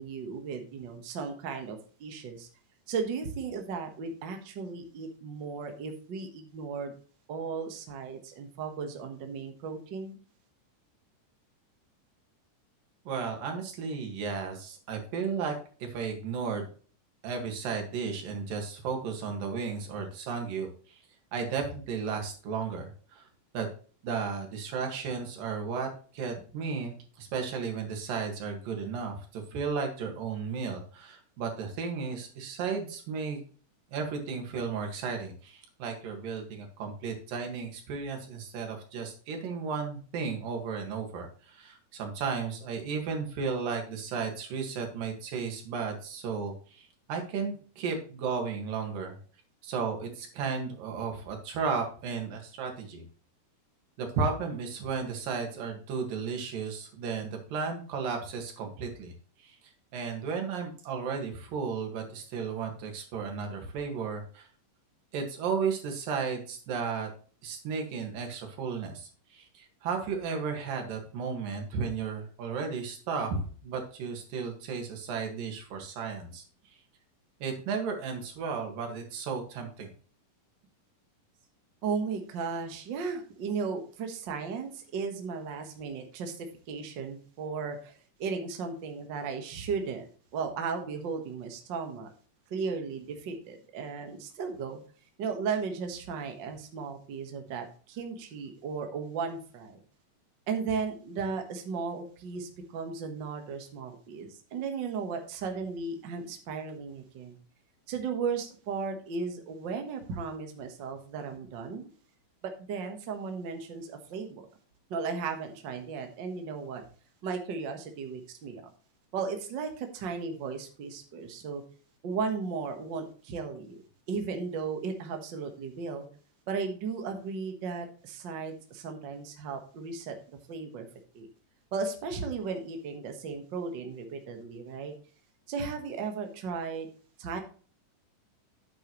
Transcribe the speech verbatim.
you with, you know, some kind of dishes. So do you think that we'd actually eat more if we ignored all sides and focus on the main protein? Well, honestly, yes. I feel like if I ignored every side dish and just focus on the wings or the sangyu, I definitely last longer. But the distractions are what get me, especially when the sides are good enough to feel like their own meal. But the thing is, sides make everything feel more exciting, like you're building a complete dining experience instead of just eating one thing over and over. Sometimes I even feel like the sides reset my taste buds so I can keep going longer. So it's kind of a trap and a strategy. The problem is when the sides are too delicious, then the plan collapses completely. And when I'm already full but still want to explore another flavor, it's always the sides that sneak in extra fullness. Have you ever had that moment when you're already stuffed but you still taste a side dish for science? It never ends well, but it's so tempting. Oh my gosh, yeah. You know, for science is my last minute justification for eating something that I shouldn't. Well, I'll be holding my stomach, clearly defeated, and still go. You know, let me just try a small piece of that kimchi or a one fry. And then the small piece becomes another small piece. And then you know what? Suddenly I'm spiraling again. So the worst part is when I promise myself that I'm done, but then someone mentions a flavor. Well, I haven't tried yet. And you know what? My curiosity wakes me up. Well, it's like a tiny voice whispers. So one more won't kill you, even though it absolutely will. But I do agree that sides sometimes help reset the flavor fatigue. Well, especially when eating the same protein repeatedly, right? So have you ever tried time?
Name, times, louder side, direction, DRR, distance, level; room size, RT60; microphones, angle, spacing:
voice 1, 0.0-2.5 2.9-6.9 7.3-10.2 81.8-92.1 92.5-94.8 95.2-99.8 100.5-107.4 107.9-111.9 112.4-114.4 114.9-116.8 117.2-118.7 119.1-121.6 122.0-123.8 124.1-126.1 126.5-130.1 130.5-130.9 131.1-131.3 131.7-134.9 135.5-136.9 137.2-137.4, right 5 dB, 50° right, 5 dB, 1.5 m, -35 dB
voice 2, 13.1-15.5 15.8-16.7 17.2-20.7 21.3-23.3 23.5-23.7 24.0-33.4 33.9-49.2 49.6-53.0 54.0-59.1 59.4-59.6 59.9-64.5 65.1-67.1 67.4-76.4 77.4-79.9, right 5 dB, 90° right, 3 dB, 3.6 m, -34 dB
8.9 x 8.6 x 3.1 m, 0.41 s
omnidirectional pair, 3.8 m